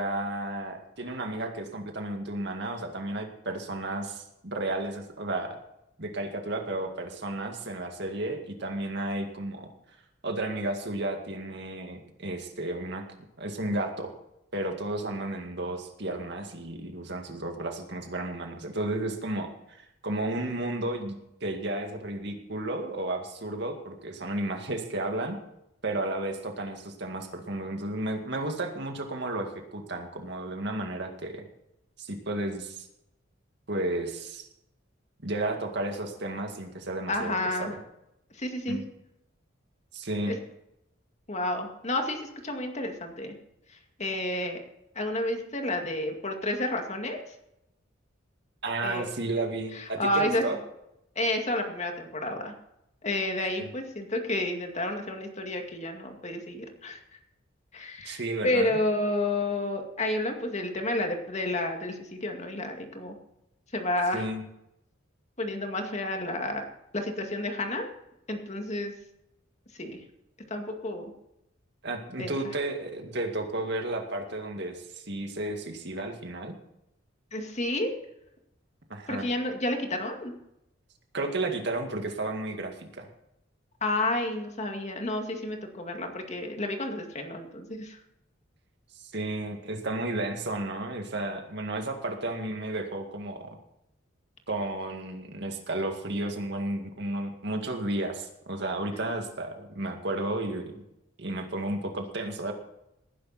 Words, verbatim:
Tiene una amiga que es completamente humana, o sea, también hay personas reales, o sea, de caricatura, pero personas en la serie, y también hay como otra amiga suya tiene, este, una, es un gato, pero todos andan en dos piernas y usan sus dos brazos como si fueran humanos. Entonces es como, como un mundo que ya es ridículo o absurdo porque son animales que hablan, pero a la vez tocan estos temas profundos. Entonces me, me gusta mucho cómo lo ejecutan, como de una manera que sí puedes, pues, llegar a tocar esos temas sin que sea demasiado pesado. Ajá. Sí, sí, Mm. sí. Es, Sí, wow. No, sí, se escucha muy interesante. Eh, ¿alguna vez viste la de Por trece razones? ah, sí, Eh, la vi. ¿A ti te ah, esa, gustó? esa es la primera temporada. Eh, de ahí, Sí, pues siento que intentaron hacer una historia que ya no puede seguir. sí, ¿verdad? Pero ahí hablan pues del tema de la, de, de la, del suicidio, ¿no? Y, la, y cómo se va Sí, poniendo más fea la, la situación de Hannah. Entonces, sí, está un poco Ah, ¿tú densa. te, te tocó ver la parte donde sí se suicida al final? Sí, porque ya, Ajá. no- ya le quitaron. Creo que la quitaron porque estaba muy gráfica. Ay, no sabía. No, sí, sí me tocó verla porque la vi cuando se estrenó, entonces. Sí, está muy denso, ¿no? Esa, bueno, esa parte a mí me dejó como con escalofríos un buen, uno- muchos días. O sea, ahorita hasta me acuerdo y, y me pongo un poco tenso.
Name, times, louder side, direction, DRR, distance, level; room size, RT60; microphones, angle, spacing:
voice 1, 0.0-5.6 6.0-9.7 10.2-13.0 13.4-14.1 14.5-25.4 25.8-31.5 32.0-32.9 33.7-34.5 35.2-37.8 38.7-38.8 39.9-40.4 48.6-50.6 53.6-53.7 58.0-58.8 64.1-64.4 71.8-76.5 78.9-79.3 81.1-83.1 89.1-93.6 94.5-100.7 101.2-102.5, right 2 dB, 60° right, 4 dB, 2.1 m, -33 dB
voice 2, 37.1-37.7 38.4-38.8 40.3-40.4 41.3-43.4 44.0-44.6 45.0-47.2 48.8-49.1 49.7-50.5 51.2-52.5 53.0-57.0 57.7-63.2 63.7-64.3 65.4-66.6 66.9-67.9 68.3-68.9 69.8-70.0 70.5-71.1 72.2-72.4 77.3-77.9 79.1-80.3 83.8-88.0, left 1 dB, 35° left, 4 dB, 2.1 m, -30 dB
18.5 x 10.5 x 4.3 m, 0.83 s
head